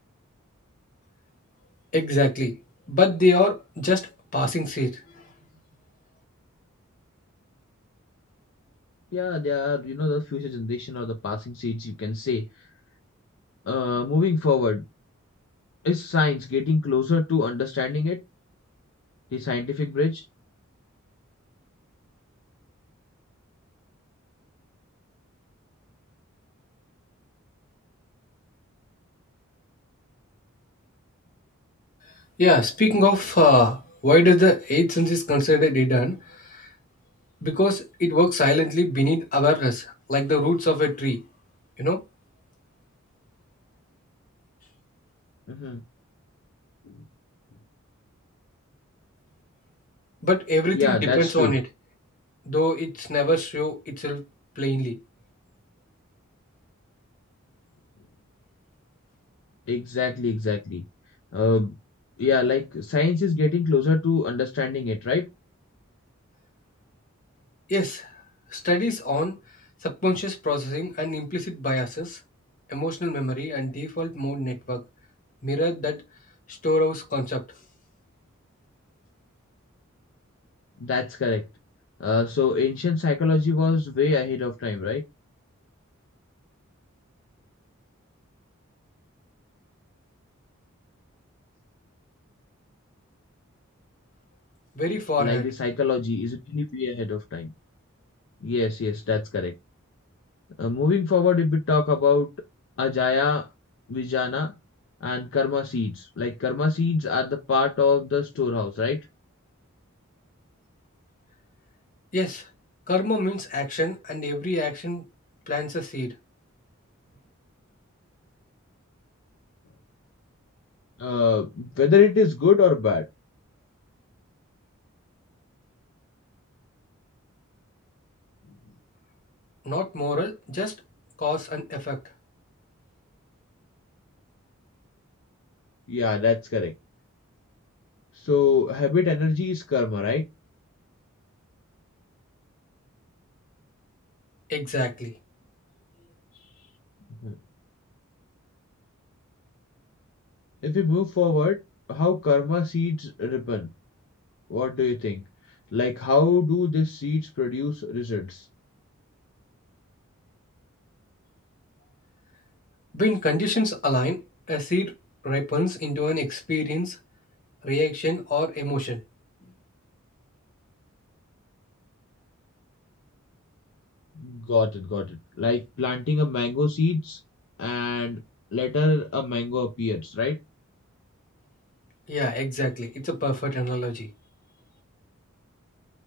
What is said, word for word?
Exactly. But they are just passing seed. Yeah, they are, you know, the future generation or the passing seeds, you can say. Uh, moving forward, is science getting closer to understanding it? The scientific bridge? Yeah, speaking of uh, why does the eighth sense is considered hidden? Because it works silently beneath awareness, like the roots of a tree. You know? Hmm. But everything Yeah, that's depends on true. it, though it's never show itself plainly. Exactly, exactly. Uh, yeah, like science is getting closer to understanding it, right? Yes, studies on subconscious processing and implicit biases, emotional memory, and default mode network mirror that storehouse concept. That's correct. Uh, so ancient psychology was way ahead of time, right? Very far Like the ahead. psychology is really way ahead of time. Yes, yes, that's correct. Uh, moving forward, if we talk about Ajaya, Vijana, and Karma seeds, like Karma seeds are the part of the storehouse, right? Yes, karma means action, and every action plants a seed. Uh, whether it is good or bad. Not moral, just cause and effect. Yeah, that's correct. So habit energy is karma, right? Exactly. Mhm. If we move forward, how karma seeds ripen? What do you think? Like, how do these seeds produce results? When conditions align, a seed ripens into an experience, reaction, or emotion. Got it, got it. Like planting a mango seeds and later a mango appears, right? Yeah, exactly. It's a perfect analogy.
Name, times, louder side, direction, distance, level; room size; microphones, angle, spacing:
voice 1, 1.9-2.6 2.9-5.0 32.4-36.7 37.4-41.2 41.8-42.0 50.2-51.6 52.5-54.2 54.6-55.0 67.7-68.1 68.5-69.4 69.8-72.2 72.7-74.8 75.4-76.0 76.5-77.4 94.8-95.4 112.1-112.4 112.9-115.0 115.5-116.1 129.6-130.7 131.2-132.0 144.5-145.1 162.9-164.2 164.5-164.9 165.2-167.0 167.6-169.0 182.1-184.1, left 1 dB, 40° left, 1.0 m, -24 dB
voice 2, 9.1-12.4 13.7-14.8 15.8-18.2 19.3-20.2 45.5-45.8 46.9-47.0 50.7-51.5 59.7-60.8 61.3-61.7 62.2-65.2 80.8-81.5 82.0-85.0 95.2-97.5 98.4-99.5 100.6-102.3 102.8-103.5 103.9-104.5 105.0-109.0 121.0-123.0 135.9-136.7 138.1-140.2 147.2-147.3 150.6-151.6 151.9-153.7 154.5-155.2 155.7-158.4 174.2-177.2 177.6-178.2 178.5-180.4, left 5 dB, 60° left, 0.4 m, -24 dB
3.0 x 2.1 x 3.1 m
head